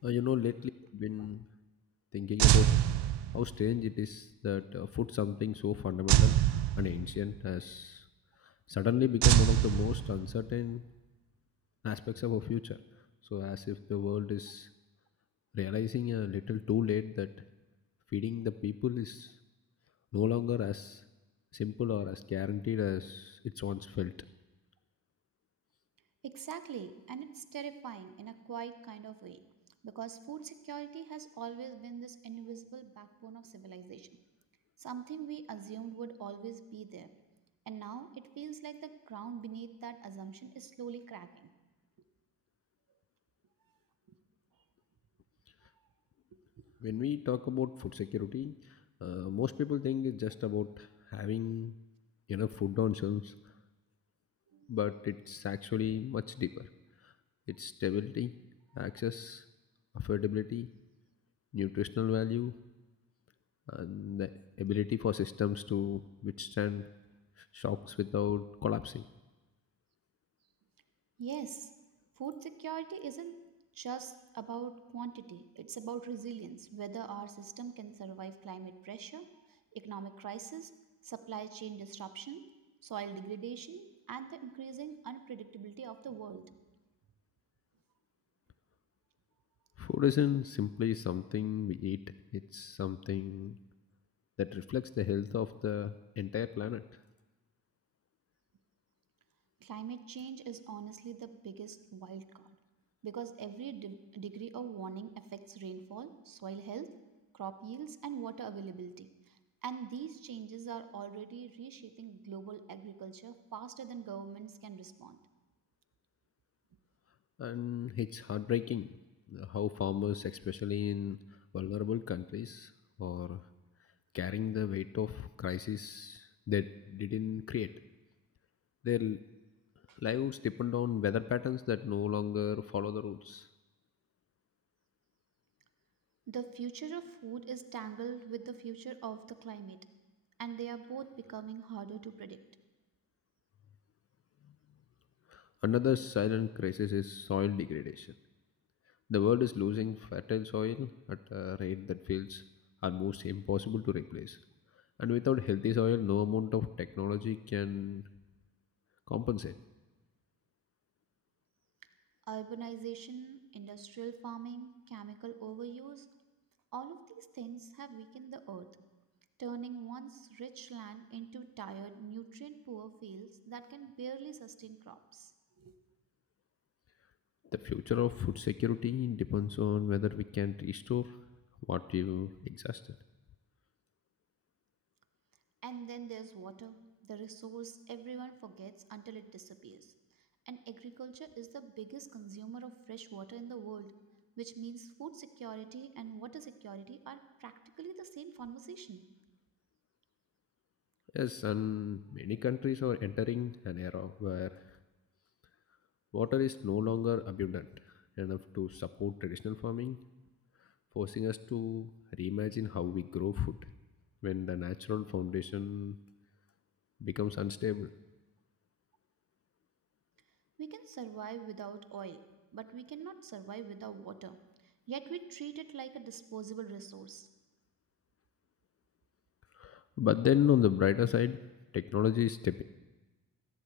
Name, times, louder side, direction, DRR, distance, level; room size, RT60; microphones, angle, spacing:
voice 1, 0.0-1.4 2.1-2.8 3.3-8.1 8.4-10.8 11.8-12.8 13.3-14.7 15.5-17.3 18.1-19.3 20.1-21.0 21.5-24.1 46.8-51.7 52.3-53.3 54.7-56.7 57.0-57.1 57.5-58.3 58.7-59.4 59.9-60.7 61.5-62.5 63.7-64.3 64.6-66.8 67.4-69.0 89.8-92.0 92.3-93.6 94.4-96.8 117.4-118.9 119.3-121.2 121.5-122.7 123.0-123.4 124.1-127.7 128.8-129.2 130.0-133.5 145.3-148.1 149.1-152.4 152.8-154.4 155.0-158.0 159.1-159.5 177.5-181.2 181.7-182.8 201.1-204.6 206.1-207.7 208.2-210.0 211.0-213.6 214.2-215.9 217.0-217.9 229.5-231.4 231.7-232.6, left 10 dB, 35° left, 15 dB, 0.4 m, -33 dB
sound 1, 2.4-3.7 6.1-7.4 9.2-10.5, right 13 dB, 65° right, 0.6 m, -25 dB
voice 2, 26.2-29.4 29.8-34.1 34.8-37.1 37.7-41.5 54.5-54.7 71.2-71.7 72.2-73.4 73.7-79.3 79.7-80.7 81.0-82.4 82.8-86.4 99.6-102.5 103.0-106.9 107.3-109.1 109.6-115.2 127.5-127.6 129.9-130.0 136.3-139.8 140.4-142.4 162.3-166.1 166.7-168.7 169.4-175.3 175.6-175.7 185.6-186.8 187.0-189.9 190.5-193.9 194.4-199.0 220.6-222.2 222.5-224.4 224.9-227.3, right 8 dB, 50° right, 11 dB, 1.1 m, -43 dB
15.0 x 14.5 x 3.4 m, 1.2 s
supercardioid pair, 55°, 44 cm